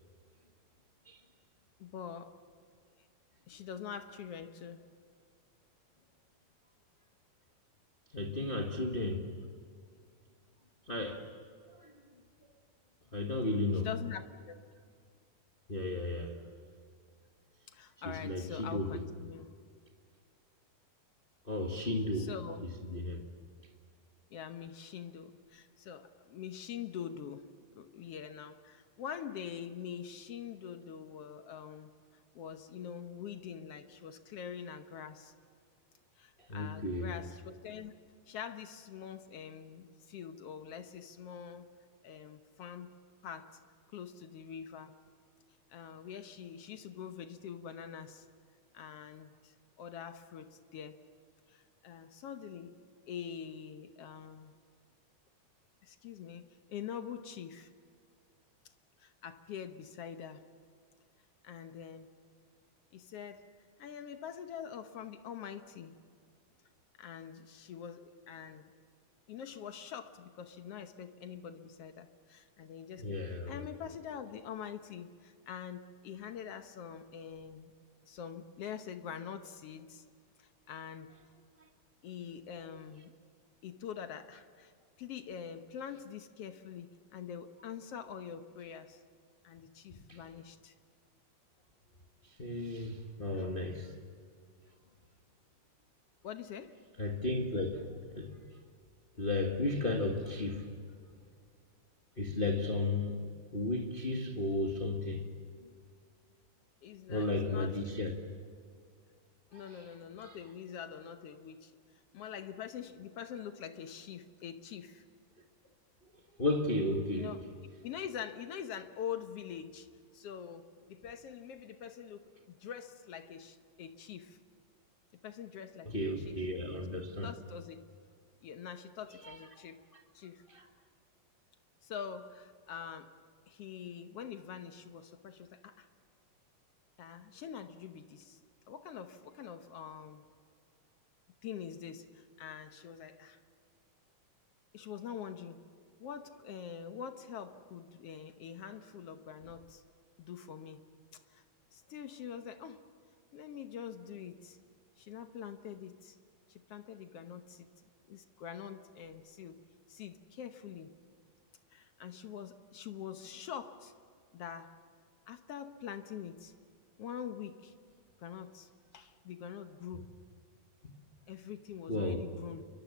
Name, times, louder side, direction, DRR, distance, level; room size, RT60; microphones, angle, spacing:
voice 1, 1.8-2.4 3.5-4.9 13.7-14.6 17.7-19.5 22.1-22.7 24.3-27.4 27.7-31.9 32.3-35.3 36.2-37.9 38.3-41.7 42.0-42.9 43.2-43.6 43.9-45.0 45.7-48.3 48.7-51.0 51.5-52.8 53.1-54.5 55.8-57.7 59.0-60.4 61.4-62.1 62.9-63.5 63.8-66.0 67.0-68.6 69.3-77.7 78.0-80.0 80.4-81.1 82.0-83.1 83.6-84.7 85.0-89.0 89.4-90.7 93.3-93.5 96.2-96.7 106.8-108.1 109.5-111.7 112.1-115.0 117.1-117.4 117.8-119.9 120.1-124.4 125.2-126.4 127.2-127.8 128.4-129.8 130.1-130.4 131.8-133.1 133.5-135.9 137.0-138.4 138.7-140.2 141.4-143.4 144.7-145.7 146.0-149.8 150.2-150.8 151.3-151.4 151.7-152.8 153.3-154.6 155.0-156.2 156.5-157.7 158.1-159.6 159.9-160.9 161.7-163.9 164.3-164.8 165.3-166.5 167.0-167.7 168.2-170.1 171.3-172.7, left 8 dB, 65° left, 8 dB, 1.6 m, -45 dB
voice 2, 8.1-9.3 10.9-11.2 11.7-11.9 13.1-13.9 15.7-16.4 18.0-19.0 21.4-22.3 22.8-23.2 36.4-37.1 73.0-73.7 89.9-90.2 92.2-93.9 97.0-97.9 98.1-98.4 99.1-100.7 102.2-103.2 103.5-105.3 107.1-108.2 109.5-109.8 110.2-110.4 116.4-117.3 125.8-127.3 129.2-129.4 129.9-130.0 130.5-130.6 171.9-172.2, left 2 dB, 30° left, 2 dB, 0.9 m, -34 dB
29.0 x 23.5 x 7.3 m, 2.1 s
omnidirectional pair, 3.8 m